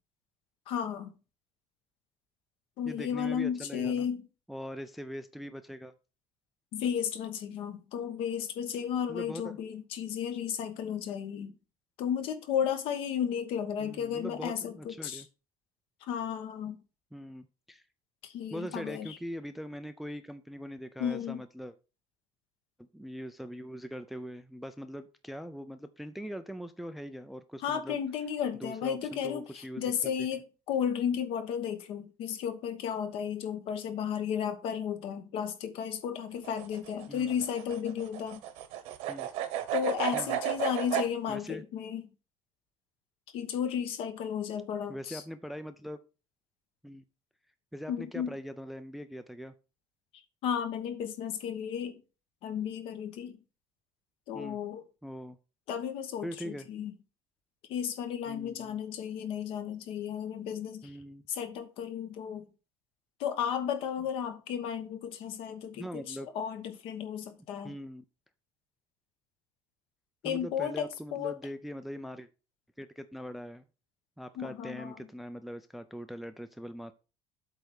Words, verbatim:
हाँ, तो ये ये देखने में वाला भी अच्छा मुझे लगेगा ना, और इससे वेस्ट भी बचेगा। वेस्ट बचेगा, तो वेस्ट बचेगा और मतलब वही जो बहुत, भी चीजें रिसाइकल हो जाएगी। तो मुझे थोड़ा सा ये यूनिक लग रहा है कि हम्म, अगर मतलब मैं बहुत ऐसा अच्छा कुछ, आइडिया। हाँ, हम्म, कि बहुत अच्छा आइडिया, अगर, क्योंकि अभी तक मैंने कोई कंपनी को नहीं देखा ऐसा, हम्म, मतलब ये सब यूज करते हुए। बस मतलब क्या वो मतलब प्रिंटिंग ही करते हैं मोस्टली, और है ही क्या, और कुछ तो हाँ मतलब प्रिंटिंग ही करते हैं, दूसरा वही तो ऑप्शन कह रही तो हूँ। कुछ यूज नहीं जैसे करते ये थे। कोल्ड ड्रिंक की बोतल देख लो, इसके ऊपर क्या होता है, ये जो ऊपर से बाहर ये रैपर होता है प्लास्टिक का, इसको उठा के फेंक देते हैं तो ये हम्म। रिसाइकल भी नहीं होता। हम्म। तो ऐसी हम्म। चीज आनी चाहिए वैसे, मार्केट में कि जो रिसाइकल हो जाए वैसे प्रोडक्ट्स। आपने पढ़ाई मतलब, हम्म, वैसे आपने क्या पढ़ाई किया था, मतलब एमबीए किया था क्या? हाँ मैंने बिजनेस के लिए एमबीए करी थी, तो हम्म। ओ, तभी मैं फिर सोच रही ठीक है। थी कि इस वाली लाइन में हम्म। जाना चाहिए नहीं जाना चाहिए, अगर मैं बिजनेस हम्म। सेटअप करूँ तो। तो आप बताओ अगर आपके माइंड में कुछ ऐसा है तो, कि हाँ कुछ मतलब, और डिफरेंट हो सकता है। हम्म, हाँ मतलब इम्पोर्ट पहले आपको मतलब एक्सपोर्ट। देखिए, मतलब ये मार्केट कितना बड़ा है, आपका हाँ हाँ हाँ। टैम कितना है, मतलब इसका टोटल एड्रेसेबल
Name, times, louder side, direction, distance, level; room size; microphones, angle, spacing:
voice 1, 0.7-1.2 2.8-4.2 6.7-11.5 12.0-15.2 16.0-16.8 18.2-19.2 21.0-21.4 27.6-30.4 30.7-38.4 39.7-42.0 43.3-45.2 47.9-48.4 50.4-52.0 52.4-53.4 54.3-54.8 55.7-56.9 57.7-60.9 61.3-62.5 63.2-67.7 70.2-71.4 74.4-74.9, left 8 dB, 60° left, 1.2 m, -33 dB
voice 2, 2.9-4.1 4.5-5.9 9.1-9.5 13.8-15.3 17.1-17.8 18.5-21.7 22.8-28.0 28.5-30.1 37.1-37.4 39.0-39.3 40.1-40.4 41.3-41.6 44.9-46.0 46.8-47.0 47.7-49.5 54.3-54.6 55.0-55.4 56.2-56.7 58.3-58.8 60.8-61.2 65.7-66.3 67.6-68.0 70.2-72.3 72.8-73.6 74.2-76.9, equal, ahead, 0.3 m, -42 dB
sound 1, 36.3-41.1, right 11 dB, 75° right, 1.1 m, -34 dB
8.1 x 3.3 x 6.3 m
cardioid pair, 175°, 11 cm